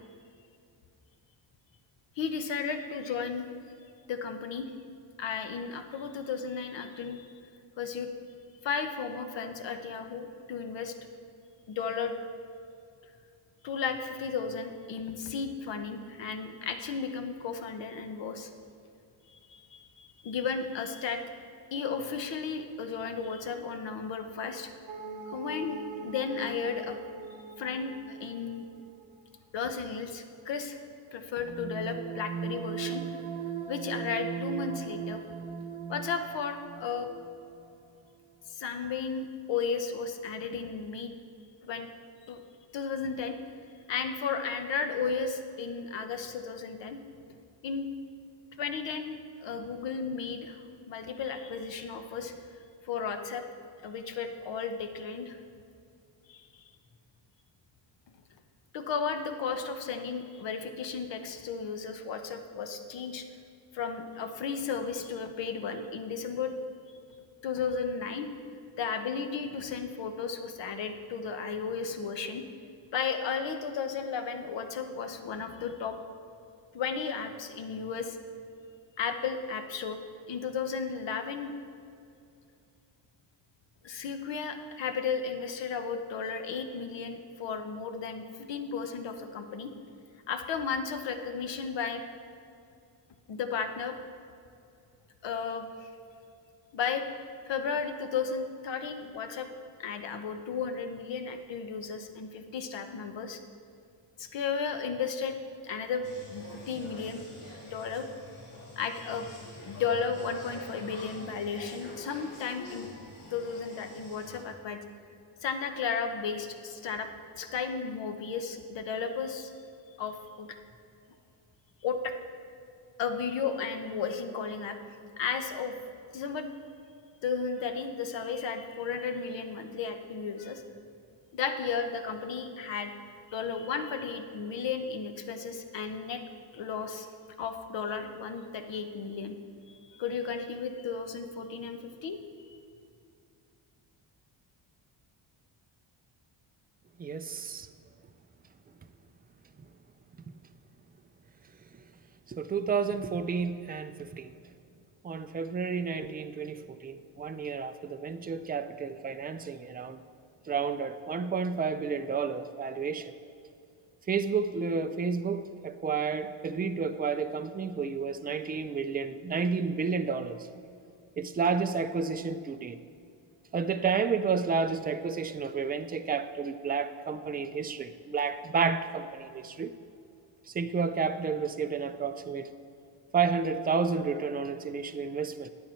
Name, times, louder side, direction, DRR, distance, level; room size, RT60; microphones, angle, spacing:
voice 1, 2.2-3.4 4.1-4.7 5.2-7.3 7.8-8.1 8.6-10.9 11.7-12.1 13.6-18.5 19.3-21.2 21.7-24.7 25.3-27.0 27.6-28.6 29.5-30.8 31.1-33.0 33.7-35.2 35.9-37.1 38.5-41.1 41.6-41.9 42.3-42.4 42.7-43.4 43.9-47.0 47.6-47.9 48.6-52.4 52.8-53.4 53.8-55.4 56.3-56.5 58.7-63.2 63.7-66.5 67.4-68.3 68.8-72.4 72.9-76.0 76.7-78.2 79.0-80.0 80.3-81.5 83.8-89.7 90.3-92.0 93.3-93.9 95.2-95.9 96.7-97.0 97.5-99.5 99.8-103.4 104.2-105.4 105.6-107.2 107.7-108.0 108.8-109.4 109.6-112.9 113.3-114.8 115.4-117.1 117.4-119.5 120.0-120.6 121.8-122.1 123.0-124.8 125.2-125.7 126.1-126.5 127.2-130.6 131.3-132.9 133.3-136.2 136.5-137.1 137.4-139.3 139.7-142.2 142.5-142.6, left 6 dB, 60° left, 7 dB, 1.0 m, -34 dB
sound 1, 24.9-29.2 31.4-37.7 38.1-38.2, right 7 dB, 70° right, 0.8 m, -39 dB
sound 2, 106.0-114.4, left 2 dB, 90° left, 2.4 m, -46 dB
voice 2, 147.0-147.7 152.3-154.3 155.0-160.0 160.5-163.1 164.1-170.4 171.2-172.8 173.5-179.7 180.5-182.5 183.1-185.5, right 5 dB, 20° right, 10 dB, 0.4 m, -31 dB
10.5 x 8.8 x 4.4 m, 2.4 s
cardioid pair, 100°, 49 cm